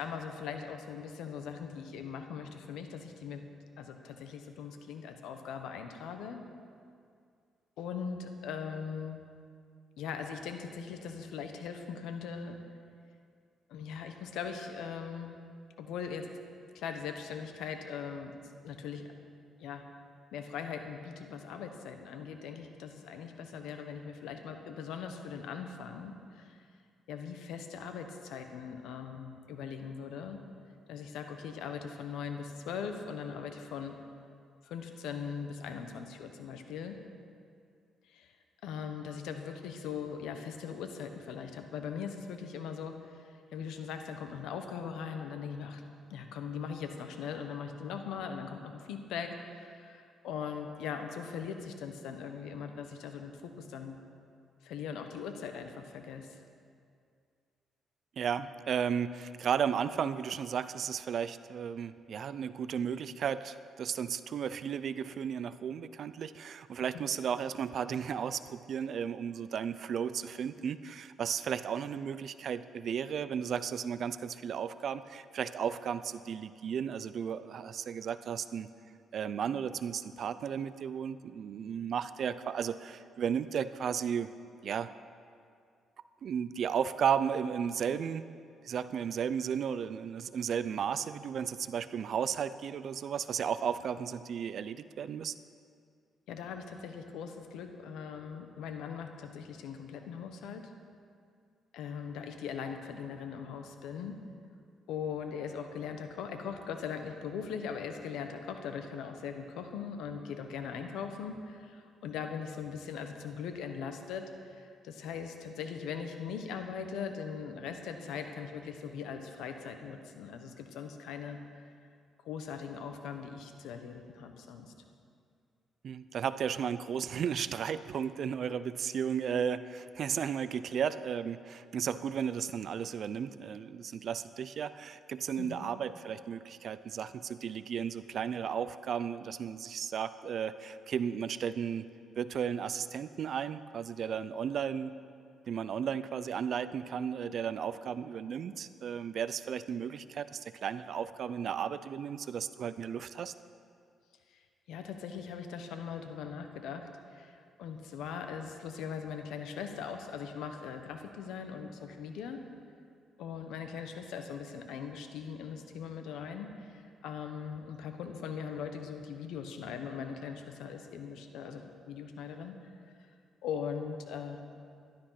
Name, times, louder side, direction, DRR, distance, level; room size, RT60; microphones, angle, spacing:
voice 1, 0.0-3.4 3.8-6.4 7.8-9.2 10.0-12.6 13.7-15.4 15.8-16.3 16.7-19.0 19.6-19.8 20.3-26.6 27.1-30.4 30.9-34.0 34.6-37.0 38.1-38.3 38.6-45.8 46.1-54.0 54.6-56.4 66.9-67.0 96.3-100.7 101.7-104.2 104.9-121.6 122.2-124.7 135.4-135.6 154.3-154.4 154.7-162.4 163.2-172.6 173.0-173.1 173.4-174.6, left 6 dB, 85° left, 6 dB, 1.2 m, -40 dB
voice 2, 58.2-78.7 79.1-84.3 84.6-84.9 86.2-88.2 88.6-95.3 125.8-141.9 142.2-144.9 145.5-153.3, right 7 dB, 60° right, 14 dB, 0.5 m, -34 dB
13.0 x 12.0 x 5.9 m, 2.3 s
cardioid pair, 90°, 0 cm